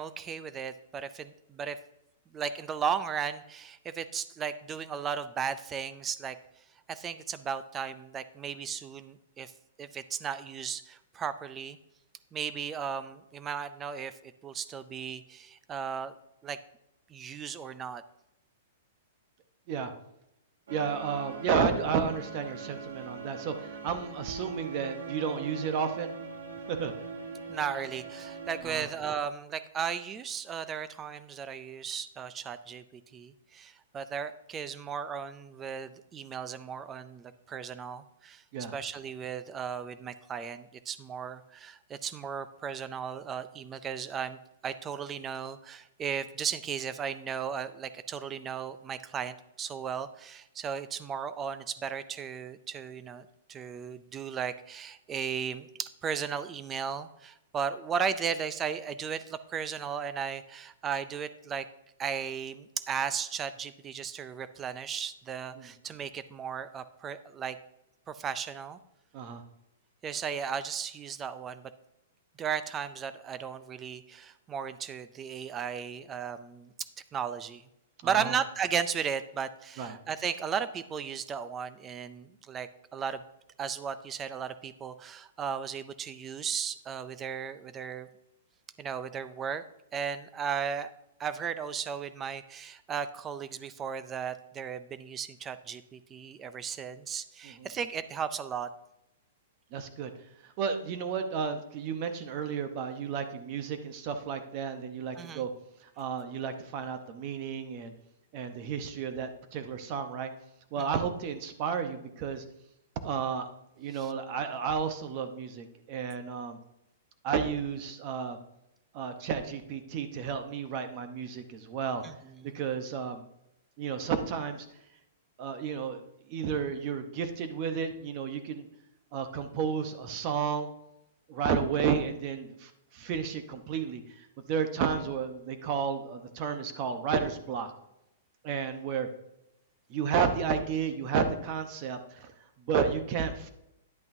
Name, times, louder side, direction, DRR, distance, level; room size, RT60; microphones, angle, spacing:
voice 1, 0.0-1.8 2.3-6.4 6.9-9.5 9.8-11.8 12.3-16.1 16.4-16.6 17.1-18.0 27.5-38.4 38.7-44.4 44.6-61.7 62.0-67.6 68.1-68.8 70.0-71.7 72.4-76.7 77.1-77.7 78.0-83.2 83.6-88.1 88.8-89.6 89.9-90.9 91.2-98.7 105.2-105.5 110.8-110.9 113.9-114.1 122.0-122.6, right 7 dB, 15° right, 13 dB, 0.4 m, -35 dB
voice 2, 20.7-26.1 26.7-26.9 28.6-28.9 38.5-38.8 65.6-65.7 69.1-69.4 78.0-78.4 79.8-80.0 97.4-97.7 99.7-100.1 100.4-105.5 105.8-107.9 108.3-110.3 110.7-112.4 113.0-113.5 113.8-116.6 117.2-118.4 118.9-122.0 122.5-123.2 123.8-124.7 125.4-126.0 126.3-128.7 129.1-130.7 131.3-137.7 138.4-139.1 139.9-142.3 142.6-143.5, right 6 dB, 30° right, 8 dB, 0.8 m, -32 dB
sound 1, 20.7-28.6, right 4 dB, 85° right, 1.5 m, -41 dB
10.5 x 8.3 x 2.7 m, 0.86 s
hypercardioid pair, 165°, 0 cm